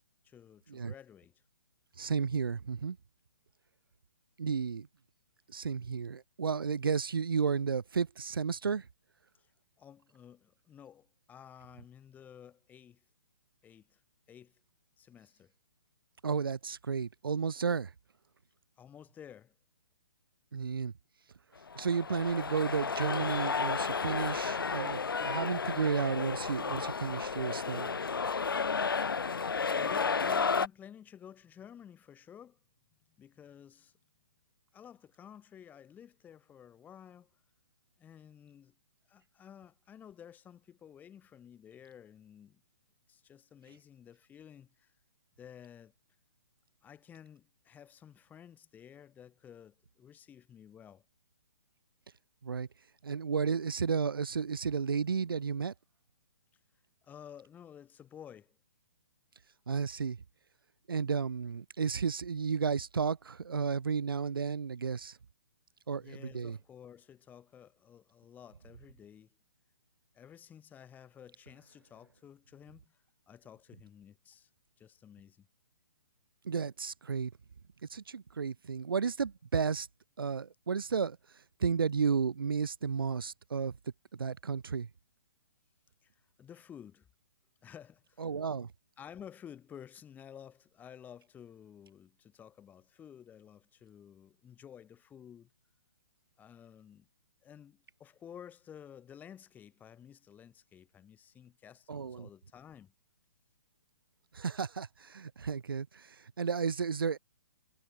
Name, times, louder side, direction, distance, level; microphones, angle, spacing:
voice 1, 0.2-1.3 9.8-13.0 13.6-14.0 14.3-14.5 15.0-15.5 18.8-19.5 29.7-32.6 33.2-33.9 34.7-37.3 38.0-38.7 39.1-42.6 43.1-44.9 45.4-45.9 46.8-51.0 57.0-58.6 66.0-69.3 70.1-73.0 73.3-74.5 74.8-75.5 86.0-86.1 86.4-87.1 87.6-88.3 89.0-95.5 96.4-97.1 97.4-102.9, left 9 dB, 15° left, 4.3 m, -53 dB
voice 2, 2.0-3.0 4.4-4.9 5.5-8.8 16.2-17.9 20.5-20.9 21.8-28.0 52.4-52.7 53.0-55.7 59.7-60.2 60.9-65.2 65.9-66.6 76.4-77.3 77.9-79.9 80.2-81.2 81.6-83.8 84.1-84.9 88.2-88.7 101.9-102.3 104.3-107.2, right 6 dB, 90° right, 0.4 m, -33 dB
sound 1, 21.7-30.7, left 5 dB, 80° left, 0.7 m, -32 dB
figure-of-eight pair, 135°, 12 cm